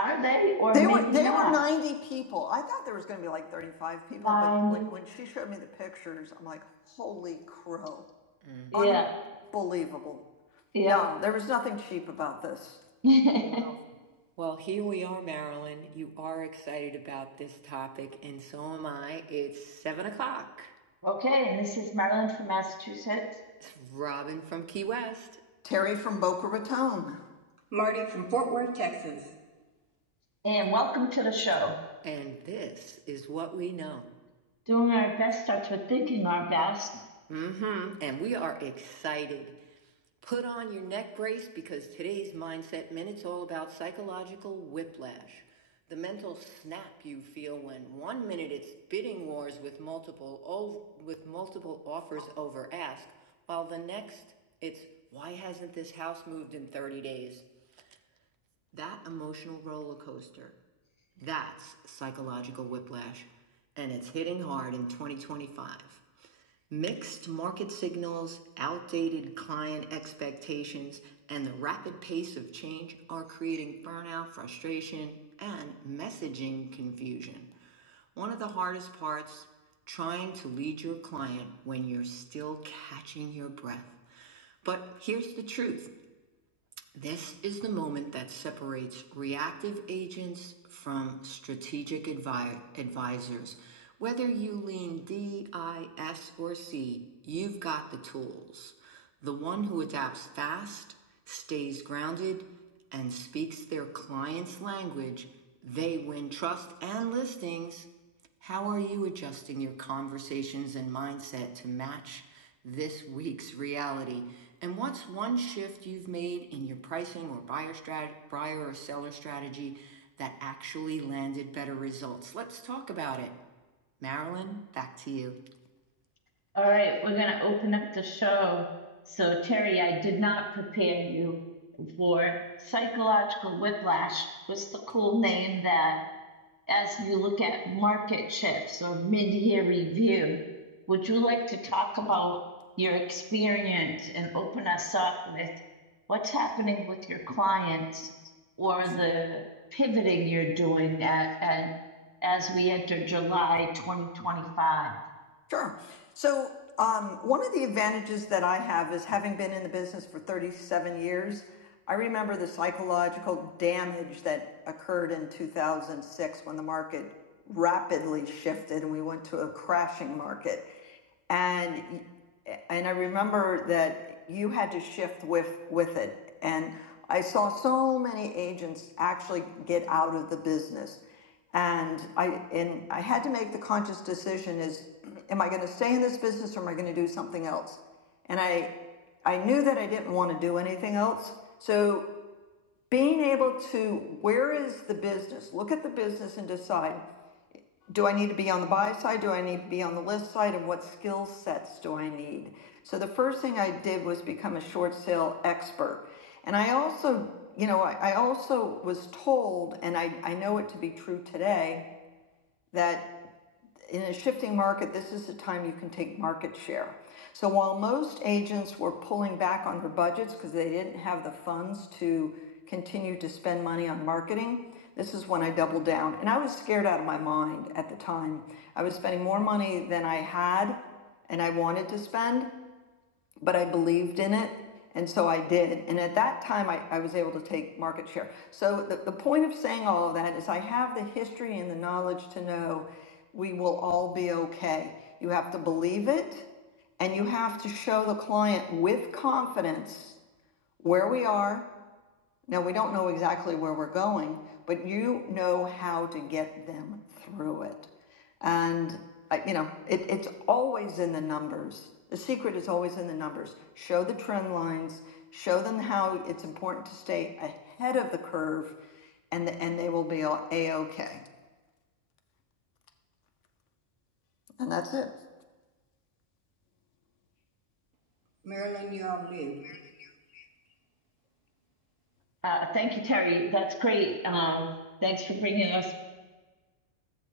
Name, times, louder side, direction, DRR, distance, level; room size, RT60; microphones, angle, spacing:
voice 1, 0.0-1.6 4.1-4.9 8.7-9.1 10.7-11.0 13.0-13.7 21.0-23.2 30.4-31.8 34.7-36.9 126.5-128.7 129.1-131.4 131.8-132.4 132.6-136.0 136.7-140.4 140.9-142.4 142.8-145.5 146.1-148.1 148.6-149.4 149.7-151.7 152.2-155.0 282.4-284.7 285.0-285.9, equal, 30° right, 1 dB, 0.3 m, -27 dB
voice 2, 0.7-6.6 7.0-8.0 8.7-9.1 9.5-10.2 10.9-12.8 25.6-27.2 155.5-161.4 161.9-167.1 167.5-171.0 171.3-172.0 172.5-173.9 174.3-176.1 176.4-181.0 181.5-187.8 188.3-188.7 189.2-191.3 191.6-192.1 192.9-197.0 197.9-207.3 207.6-211.9 212.7-213.0 213.8-222.3 222.7-230.8 231.3-232.5 233.4-234.5 234.9-244.9 245.2-246.4 247.0-250.1 250.8-251.6 252.5-254.4 254.7-257.7 258.4-259.0 259.3-268.7 269.3-271.2 274.6-275.1 279.6-280.4, left 7 dB, 75° left, 8 dB, 0.9 m, -30 dB
voice 3, 8.4-8.7 13.4-13.7 14.4-20.7 23.6-25.3 32.0-34.1 37.3-39.5 40.2-45.4 45.9-53.0 53.5-54.2 54.6-54.9 55.1-57.4 58.7-60.5 61.2-63.3 63.8-66.4 66.7-79.4 79.9-85.9 86.9-100.8 101.3-102.5 102.9-105.3 105.6-107.9 108.4-123.3 124.0-125.4, right 6 dB, 65° right, 8 dB, 0.8 m, -37 dB
voice 4, 27.7-29.2 278.4-279.6, right 3 dB, 85° right, 2 dB, 1.5 m, -31 dB
13.5 x 7.8 x 3.3 m, 1.2 s
omnidirectional pair, 1.3 m